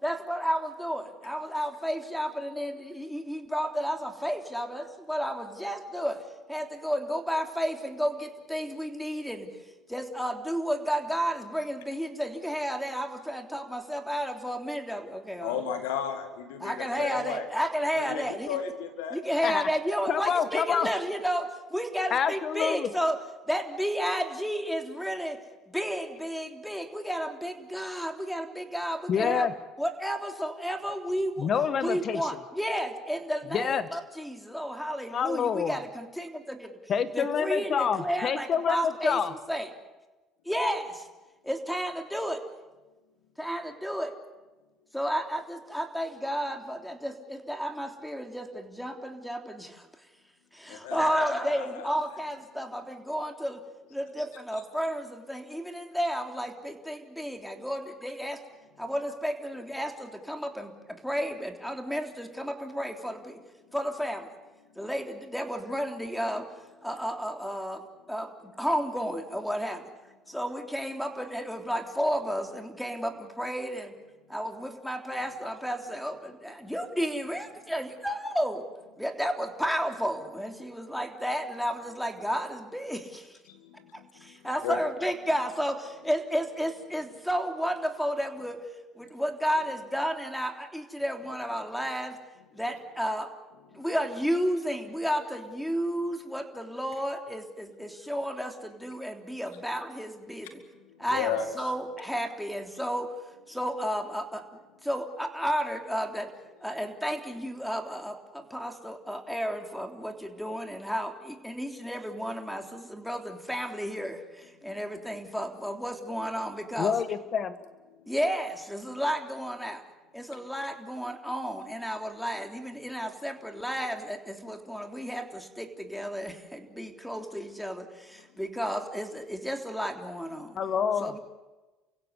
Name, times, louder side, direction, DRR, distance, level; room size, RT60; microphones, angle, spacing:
voice 1, 0.0-6.2 6.5-9.5 9.9-15.7 16.6-18.6 19.1-23.2 23.5-25.4 25.7-29.5 29.8-31.5 31.8-36.7 37.1-39.2 39.5-39.7 40.5-41.1 41.4-42.4 43.4-44.1 44.9-49.9 50.5-53.6 53.9-58.4 58.8-63.4 63.7-64.3 64.8-66.5 66.8-67.8 68.1-69.9 70.3-73.9 74.3-78.6 79.0-83.3 83.9-88.6 89.0-92.2 92.5-93.3 93.7-100.6 101.0-103.1 103.5-104.4 104.8-106.3 106.6-116.9 118.1-119.8 120.1-130.6 131.0-131.2, equal, 5° left, 5 dB, 3.4 m, -32 dB
voice 2, 15.4-17.5 17.9-19.2 50.7-51.9 83.5-84.8 93.7-93.8 101.1-101.5 130.4-130.5, left 8 dB, 85° left, 7 dB, 2.1 m, -34 dB
voice 3, 20.1-20.9 22.1-22.9 29.1-29.5 31.4-32.3 33.5-33.9 35.1-35.8 36.9-39.3 116.8-117.6 130.6-131.2, left 7 dB, 50° left, 12 dB, 1.7 m, -27 dB
29.5 x 16.5 x 8.2 m, 1.2 s
hypercardioid pair, 70°, 0 cm